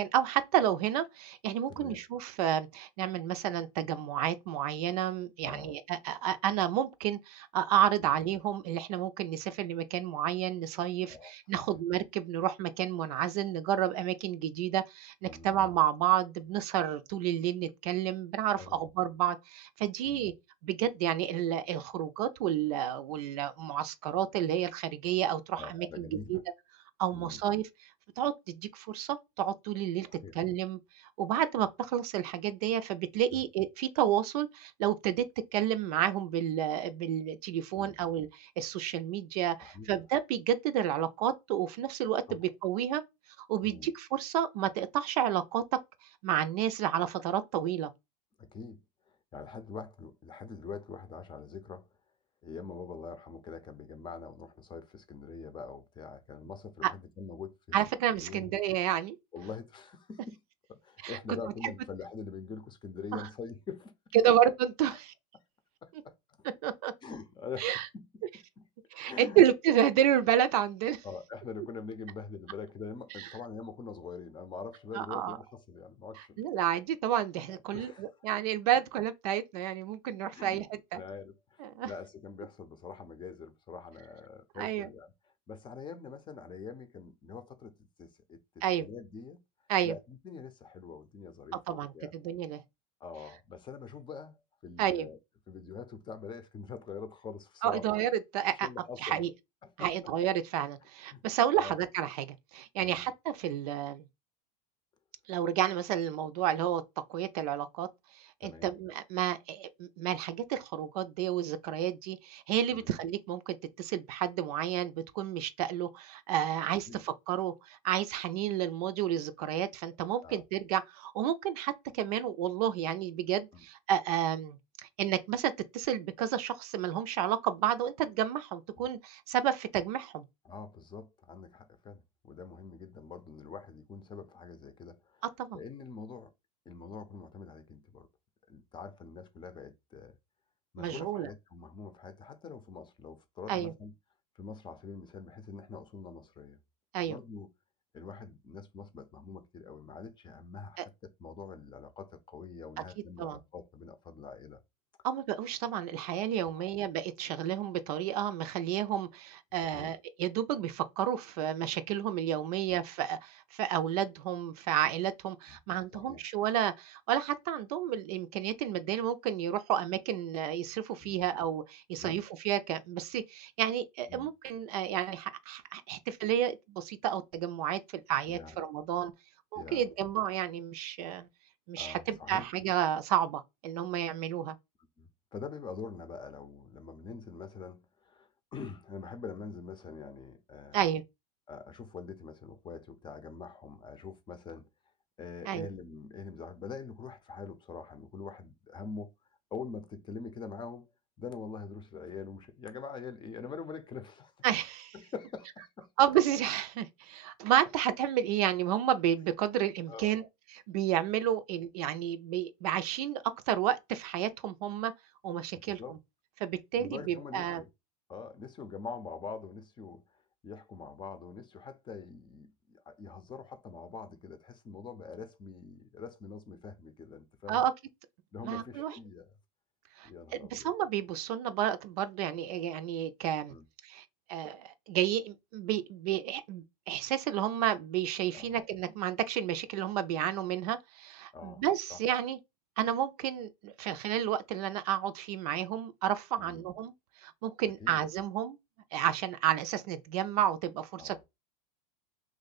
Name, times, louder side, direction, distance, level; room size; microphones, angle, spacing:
voice 1, 0.0-20.3 20.6-26.4 27.0-27.7 28.2-30.1 30.3-30.8 31.2-35.3 35.5-43.0 43.4-45.6 46.2-47.9 56.8-56.9 57.7-59.2 61.0-61.4 63.1-63.3 64.1-65.1 66.6-66.9 67.6-67.8 68.9-71.0 73.2-73.3 74.9-75.4 76.4-81.0 81.6-81.9 84.6-84.9 88.6-88.9 89.7-89.9 91.7-92.6 94.8-95.1 97.6-98.7 99.0-99.3 99.8-104.0 105.3-106.8 107.1-107.9 108.2-130.2 135.4-135.6 140.8-141.3 143.5-143.7 146.9-147.2 150.8-150.9 153.2-153.4 155.0-179.1 179.5-181.3 181.7-184.5 190.7-191.0 195.5-195.7 204.4-204.9 206.0-210.2 210.5-214.9 215.2-216.0 216.4-217.6 227.5-227.7 228.4-229.0 230.0-233.5 233.8-234.0 234.3-242.4 242.8-246.9 247.2-248.6 248.9-251.3, right 11 dB, 70° right, 0.5 m, -31 dB
voice 2, 1.7-2.0 5.4-5.7 8.0-8.2 11.1-11.7 15.2-15.5 18.6-18.8 20.0-20.3 25.6-26.4 27.1-27.4 30.0-30.3 33.3-33.4 37.8-37.9 39.6-39.9 42.3-42.4 43.6-43.9 48.4-51.9 52.4-57.8 58.2-58.5 59.3-60.4 60.7-64.3 65.3-65.4 65.8-66.5 67.0-68.6 69.0-69.5 71.0-76.4 77.5-78.1 80.3-80.6 80.9-85.1 85.5-89.4 89.8-92.1 93.0-95.2 95.5-97.9 98.6-99.2 99.6-99.9 101.1-101.2 101.5-101.8 102.8-103.1 108.4-108.7 112.7-112.9 116.9-117.0 120.2-120.4 123.5-123.6 128.8-128.9 130.4-135.2 135.5-136.3 136.7-138.1 138.5-140.2 140.7-143.9 144.4-146.6 147.0-147.5 147.9-154.6 156.5-156.6 159.6-159.9 162.7-162.8 165.5-165.6 165.9-166.2 171.0-171.1 172.0-172.2 174.1-174.3 178.3-178.6 179.5-179.9 181.8-182.5 185.0-190.8 191.5-194.7 195.2-199.1 199.5-200.9 201.2-204.5 204.9-205.9 209.9-210.2 215.5-215.9 216.7-217.7 218.1-227.7 228.3-229.3 230.0-230.7 233.5-233.6 238.3-238.6 241.3-241.6 241.9-242.0 246.4-246.7 247.8-248.0 251.0-251.2, left 5 dB, 25° left, 0.6 m, -45 dB
2.9 x 2.6 x 4.0 m
hypercardioid pair, 115°, 20 cm